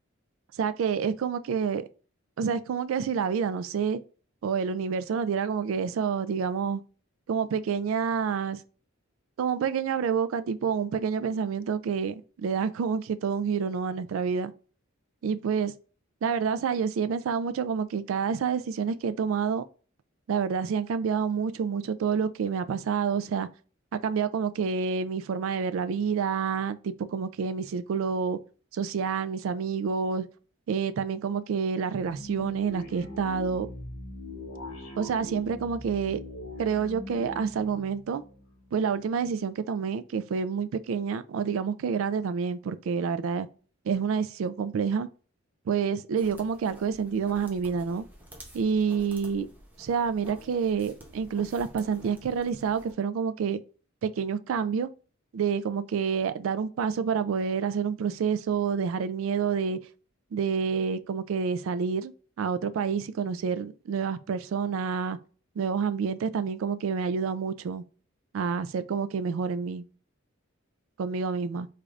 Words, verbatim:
O sea que es como que, o sea, es como que si la vida, no sé, o el universo nos diera como que eso, digamos, como pequeñas, como un pequeño abreboca, tipo un pequeño pensamiento que le da como que todo un giro, ¿no? A nuestra vida. Y pues, la verdad, o sea, yo sí he pensado mucho como que cada de esas decisiones que he tomado, la verdad sí han cambiado mucho, mucho todo lo que me ha pasado, o sea, ha cambiado como que mi forma de ver la vida, tipo como que mi círculo social, mis amigos, eh, también como que las relaciones en las que he estado. O sea, siempre como que creo yo que hasta el momento, pues la última decisión que tomé, que fue muy pequeña, o digamos que grande también, porque la verdad es una decisión compleja, pues le dio como que algo de sentido más a mi vida, ¿no? Y, o sea, mira que incluso las pasantías que he realizado, que fueron como que pequeños cambios, de como que dar un paso para poder hacer un proceso, dejar el miedo de, de como que de salir a otro país y conocer nuevas personas, nuevos ambientes, también como que me ha ayudado mucho a ser como que mejor en mí, conmigo misma.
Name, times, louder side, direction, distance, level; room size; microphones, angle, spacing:
voice 1, 0.6-1.8 2.4-4.0 4.4-6.8 7.3-8.6 9.4-14.5 15.2-15.7 16.2-19.6 20.3-23.5 23.9-28.4 28.7-30.3 30.7-33.7 35.0-36.2 36.6-38.2 38.7-43.5 43.9-45.1 45.7-48.0 48.5-49.5 49.8-53.6 54.0-54.9 55.3-59.8 60.3-62.1 62.4-65.2 65.6-67.8 68.3-69.8 71.0-71.7, right 6 dB, 70° right, 0.3 m, -28 dB
sound 1, 31.9-39.1, left 1 dB, 80° left, 1.0 m, -41 dB
sound 2, 46.2-52.9, right 1 dB, 10° right, 0.8 m, -50 dB
3.7 x 3.2 x 2.4 m
head